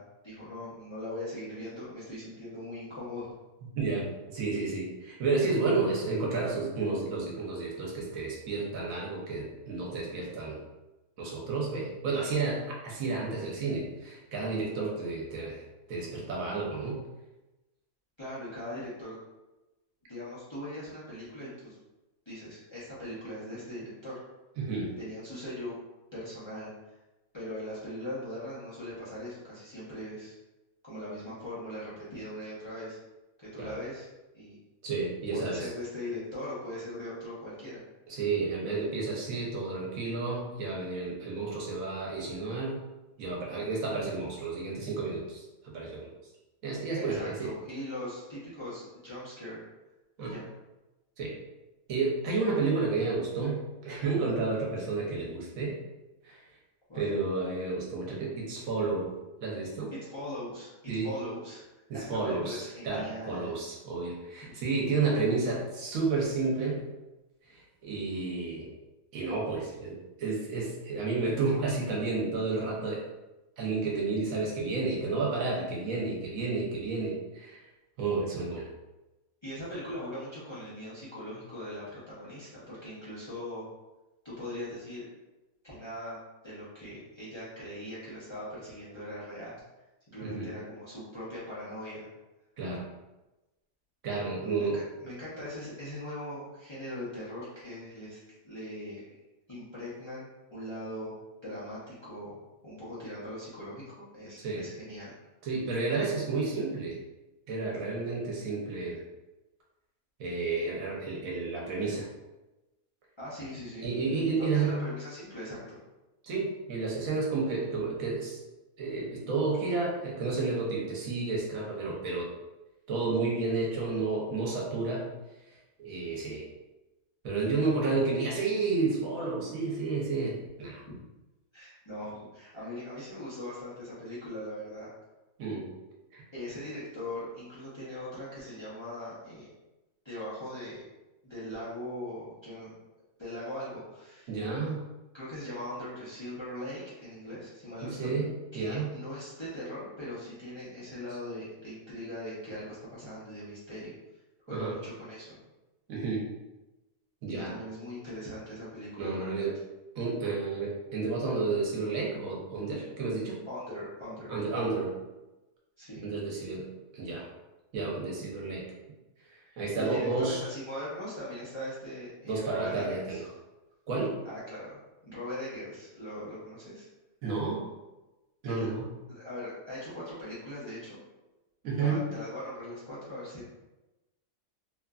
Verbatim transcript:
dijo: "No, no la voy a seguir viendo, me estoy sintiendo muy incómodo". Ya, sí, sí, sí. Pero sí es bueno es encontrar esos unos los unos directores que te despiertan algo que no te despiertan los otros, ve. Bueno, así era así era antes el cine. Cada director te te te despertaba algo, ¿no? Claro, y cada director, digamos, tú veías una película y tú dices: "Esta película es de este director", Ujú. y tenían su sello personal, pero en las películas modernas no suele pasar eso, casi siempre es como la misma fórmula repetida una y otra vez, que tú la Claro. ves y Sí, y ya puede ser sabes. de este director o puede ser de otro cualquiera. Sí, em empieza así, todo tranquilo, ya va a venir el el monstruo se va a insinuar, ya va a apare en esta aparece el monstruo, los siguientes cinco minutos aparece el monstruo. Ya es ya es bueno, así. Exacto, y los típicos jump scare y Ah, ya. sí. Eh, hay una película que a mí me gustó, no he encontrado a otra persona que le guste, ¿Cuál? pero a mí me gustó mucho, que It's Follow, ¿la has visto? It Follows, It Sí, Follows. It's Esa película es Follows, claro, genial. Follows, obvio. Sí, tiene una premisa súper simple y y no, pues, e es es a mí me tuvo así también todo el rato, de alguien que te mira y sabes que viene, y que no va a parar, y que viene, y que viene, y que viene. Oh, es muy buena. Y esa película juega mucho con el miedo psicológico de la protagonista, porque incluso tú podrías decir que nada de lo que ella creía que lo estaba persiguiendo era real, simplemente Ujú, era como su propia paranoia. claro, claro, Me no, enca- me encanta ese, ese nuevo género de terror que les, le impregnan un lado dramático, un poco tirando a lo psicológico, es, sí, es genial. sí, pero a la vez es muy simple. Era realmente simple, eh, era el el la premisa. Ah, sí, sí, Y sí. y y y No, es las una premisa simple, exacto. sí, y las escenas como que que que es, eh, todo gira, eh, que no se le te te sigue, escapa, pero pero todo muy bien hecho, no no satura, eh, sí. Pero yo no encontraba alguien que me diga: "Sí, Follow, sí, sí, sí". No, No, a mí, a mí sí me gustó bastante esa película, la verdad. mm, Ese director incluso tiene otra que se llama eh, Debajo de, del lago, yo no- del lago algo. ya, Creo que se llama Under the Silver Lake en inglés, si mal no estoy, sí, que ya, no es de terror, pero sí tiene ese lado de, de intriga de que algo está pasando y de misterio. Juega ajá, mucho con eso. ujú, Y ya. también es muy interesante esa película, No, la no, verdad. yo un, eh, ¿en the bottom of the Silver Lake o under? ¿Qué me has dicho? Under, Under, Under, under, sí. under the Silver, ya, ya, the Silver Lake. Ahí está, Y do directores dos así modernos también está este dos eh, para la Robert tarde ya tengo. Eggers. ¿Cuál? Ah, claro. Robert Eggers, ¿lo, lo conoces? No, no, no, Él, no. a ver, ha hecho cuatro películas, de hecho. Te, va- Ujú, te las voy a nombrar las cuatro, a ver si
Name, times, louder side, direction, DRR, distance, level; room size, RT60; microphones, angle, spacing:
voice 1, 0.0-3.3 18.2-19.2 20.1-21.8 22.3-24.2 25.0-25.7 26.1-26.9 27.3-30.4 30.8-33.0 33.4-34.1 34.3-34.6 35.3-37.8 46.9-49.7 50.2-50.4 56.9-57.1 60.1-60.7 61.0-61.6 61.9-63.5 79.4-83.6 84.2-85.1 85.6-86.2 86.4-89.6 90.1-92.1 94.4-99.2 99.5-101.1 101.4-105.1 113.2-113.9 114.4-115.8 130.9-131.0 131.5-134.9 136.3-139.5 140.0-140.8 141.2-142.7 143.2-144.3 145.1-148.2 148.5-153.9 154.5-155.4 157.3-159.5 163.5-164.4 165.8-166.0 169.5-173.2 174.2-176.9 178.4-178.7 179.1-181.0 181.8-183.4, left 1 dB, 25° left, -10 dB, 0.7 m, -40 dB
voice 2, 3.8-10.6 11.2-17.0 24.6-25.0 33.6-33.7 34.8-35.7 38.1-42.9 43.2-46.1 46.6-47.5 50.2-50.4 51.2-51.4 51.9-55.8 56.2-56.4 56.9-59.1 59.4-59.9 60.9-61.1 61.9-66.8 67.5-68.7 69.1-73.1 73.6-77.6 78.0-78.7 90.2-90.5 92.6-92.9 94.0-94.9 104.4-104.7 105.4-107.0 107.5-109.0 110.2-112.1 113.8-114.9 116.2-118.4 118.8-122.3 122.9-125.1 125.8-126.5 127.2-130.8 135.4-135.7 136.1-136.2 144.3-144.8 147.8-148.9 154.5-154.8 155.9-156.3 157.2-157.5 159.0-159.5 160.0-163.4 164.3-164.9 166.0-166.7 166.9-167.3 167.7-168.7 169.3-170.4 172.2-173.3 173.9-174.2 177.2-177.6 178.4-178.9 181.6-182.0, right 3 dB, 75° right, -2 dB, 1.1 m, -31 dB
2.9 x 2.4 x 2.3 m, 1.0 s
omnidirectional pair, 1.4 m